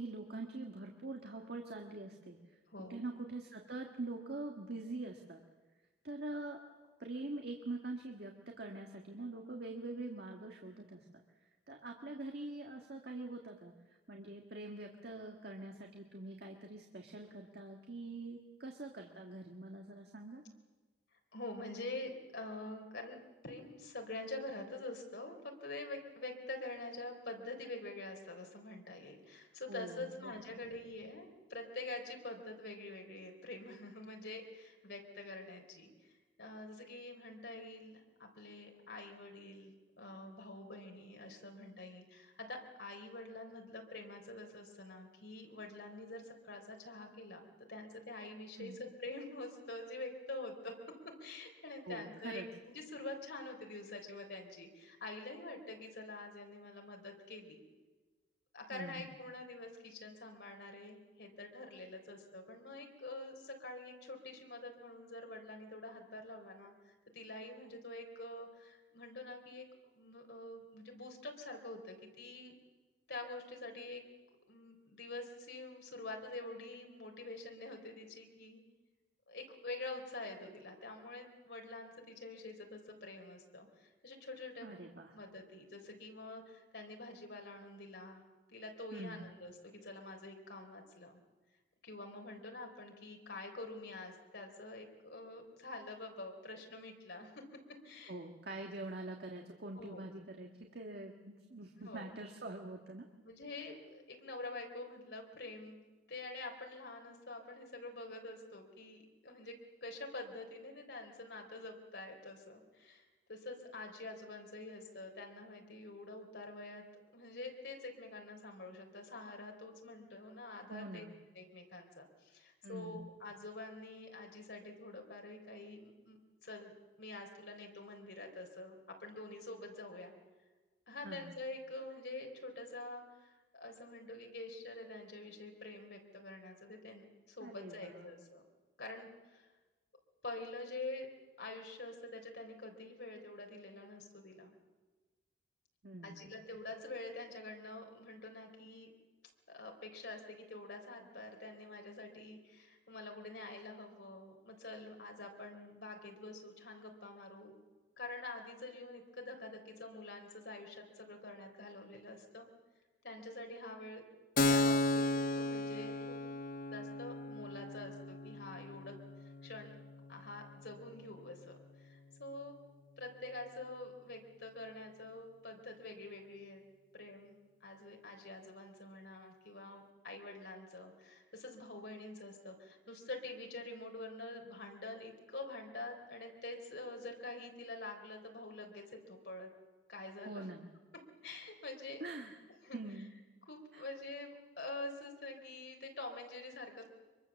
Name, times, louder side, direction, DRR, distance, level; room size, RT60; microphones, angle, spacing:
voice 1, 0.0-2.4 2.9-5.4 6.0-6.6 7.0-11.2 11.7-13.7 14.1-20.4 29.7-30.3 48.6-48.8 51.9-52.5 58.7-59.1 84.6-85.2 88.9-89.3 98.1-103.1 120.7-121.1 122.6-123.1 131.0-131.3 137.4-138.1 145.8-146.3 190.2-190.7 192.0-192.4 192.7-193.1 193.7-193.8, right 2 dB, 65° right, 2 dB, 1.7 m, -45 dB
voice 2, 21.3-36.1 36.4-50.7 51.2-57.6 58.5-69.7 69.9-72.5 73.1-74.0 74.5-78.6 79.3-84.8 85.1-88.2 88.5-91.2 91.8-97.4 97.8-98.2 99.7-100.0 101.8-102.1 103.3-105.8 106.1-109.5 109.8-116.8 117.1-121.1 121.4-130.1 130.9-138.4 138.8-139.5 140.2-141.1 141.4-144.5 146.0-148.9 149.5-157.5 158.0-162.5 163.0-164.0 164.5-166.2 166.7-169.0 169.4-169.7 170.1-172.6 173.0-176.6 176.9-177.3 177.6-189.5 189.9-190.5 191.2-192.0 192.6-192.8 193.5-196.9, left 2 dB, 75° left, 3 dB, 3.8 m, -47 dB
Keyboard (musical), 164.4-171.7, left 2 dB, 50° left, 0.7 m, -36 dB
24.5 x 23.5 x 7.3 m, 1.3 s
head